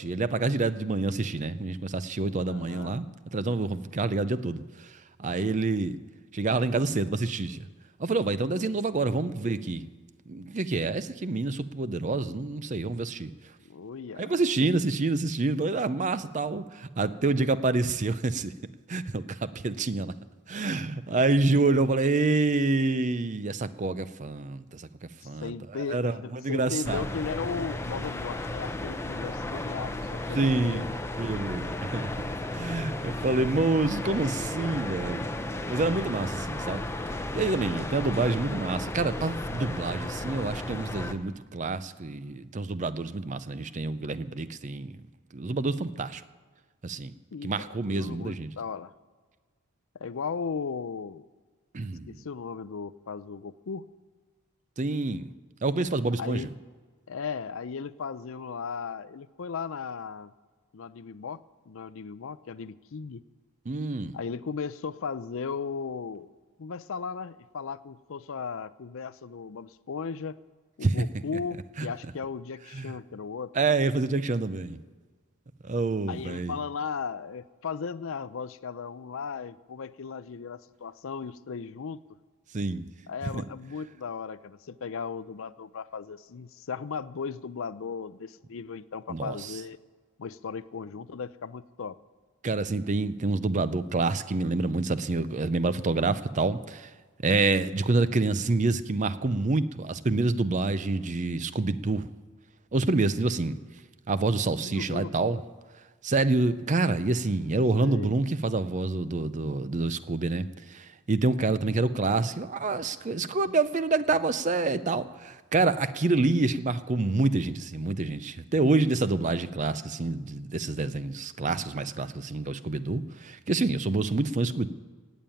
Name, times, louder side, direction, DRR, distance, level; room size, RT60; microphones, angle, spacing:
voice 1, 0.0-6.0 6.3-7.6 8.0-9.9 10.3-13.3 14.2-18.5 18.9-20.1 20.5-24.9 25.2-27.0 30.4-30.8 31.2-32.1 32.5-35.3 35.7-36.9 37.3-45.0 45.3-46.2 46.8-47.1 47.4-48.5 51.7-52.2 54.8-55.3 55.6-56.5 63.7-64.2 70.8-71.1 71.8-71.9 72.7-72.9 73.5-74.8 75.6-76.5 82.5-82.9 83.3-83.5 89.1-89.5 92.4-96.9 97.2-102.1 102.7-103.6 104.1-105.4 106.0-124.7, right 3 dB, 35° right, 14 dB, 0.5 m, -27 dB
voice 2, 2.5-3.0 11.5-11.6 13.7-14.3 25.2-30.9 47.3-48.9 49.9-51.2 52.1-53.8 56.2-56.5 57.1-60.3 60.7-63.2 64.1-66.3 66.6-70.4 70.8-73.5 76.1-82.0 83.1-89.8 90.2-92.0 104.6-105.4 107.8-108.1, left 5 dB, 60° left, 16 dB, 0.5 m, -36 dB
sound 1, 26.8-41.1, left 1 dB, 10° left, 0.6 m, -34 dB
17.5 x 7.2 x 9.1 m, 1.4 s
head